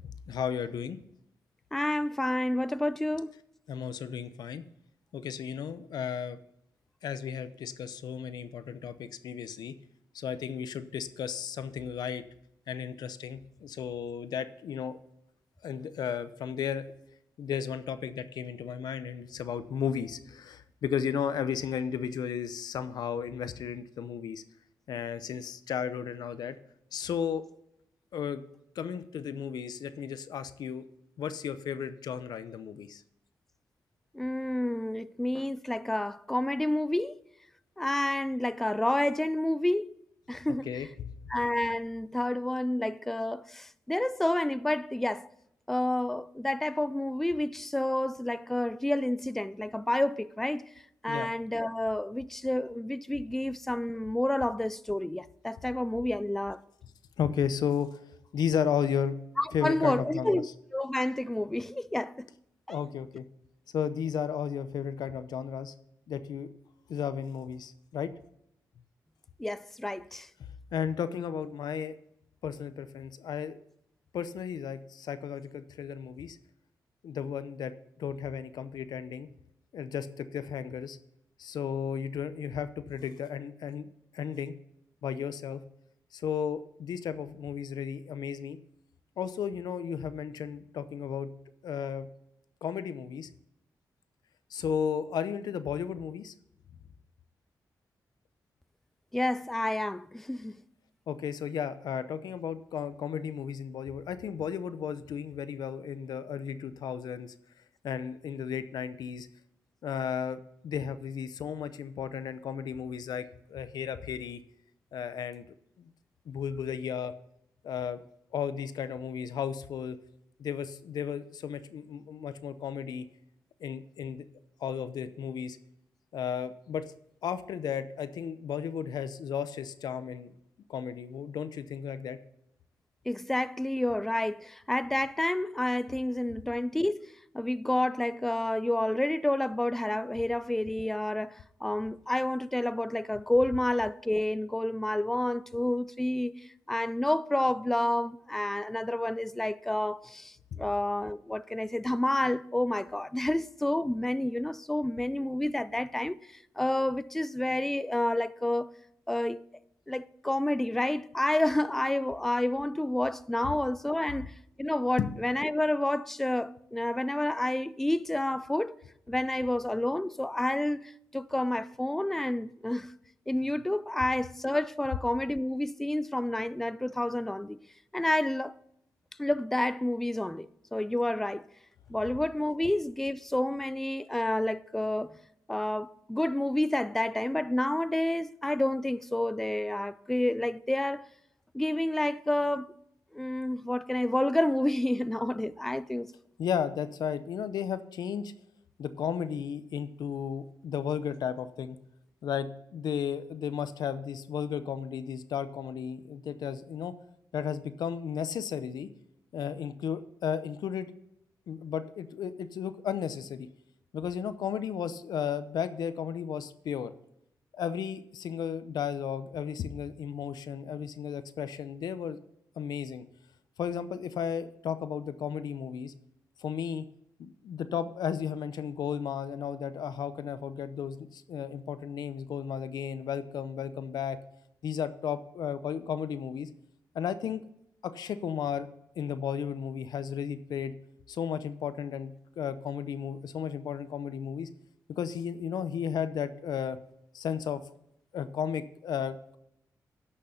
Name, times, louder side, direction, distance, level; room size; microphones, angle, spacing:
voice 1, 0.3-1.0 3.7-4.6 5.1-6.4 7.0-9.7 10.1-12.2 12.7-15.0 15.6-16.8 17.4-24.4 24.9-26.6 26.9-27.4 28.1-28.4 28.8-30.8 31.2-33.0 40.6-41.1 51.1-51.3 57.2-58.0 58.3-59.1 59.5-60.4 62.7-63.2 63.7-65.7 66.1-66.5 66.9-68.1 70.7-72.0 72.4-73.6 74.1-76.4 77.0-77.7 78.0-79.3 79.7-81.0 81.4-84.5 85.0-85.6 86.1-88.6 89.2-91.3 91.6-92.1 92.6-93.3 94.5-96.3 101.1-107.3 107.8-109.3 109.8-114.4 114.9-115.4 115.8-115.9 116.3-117.1 117.6-118.0 118.3-120.0 120.4-123.0 123.6-124.2 124.6-125.6 126.1-126.8 127.2-130.3 130.7-132.2 165.0-165.1 196.4-198.3 198.8-201.8 202.2-206.9 207.3-208.9 209.3-210.9 211.5-213.5 213.9-216.9 217.5-222.2 222.6-223.0 223.6-225.9 226.4-226.9 227.2-234.2 234.6-236.5 236.9-237.4 237.8-238.7 239.0-240.7 241.1-244.5 244.9-246.8 247.1-247.6 248.1-249.4, left 8 dB, 85° left, 0.7 m, -34 dB
voice 2, 1.7-3.3 34.1-37.2 37.8-39.9 40.3-40.7 41.3-45.3 45.7-50.7 51.0-56.6 59.4-62.3 62.7-62.8 69.4-70.3 99.1-100.6 133.1-146.3 146.7-158.7 159.1-159.4 159.9-164.3 164.6-168.7 169.1-172.9 173.3-177.6 177.9-178.5 179.2-181.4 181.9-185.1 185.5-191.1 191.5-192.7 193.1-196.1, left 1 dB, 5° left, 0.3 m, -29 dB
11.0 x 6.5 x 5.1 m
cardioid pair, 110°, 7 cm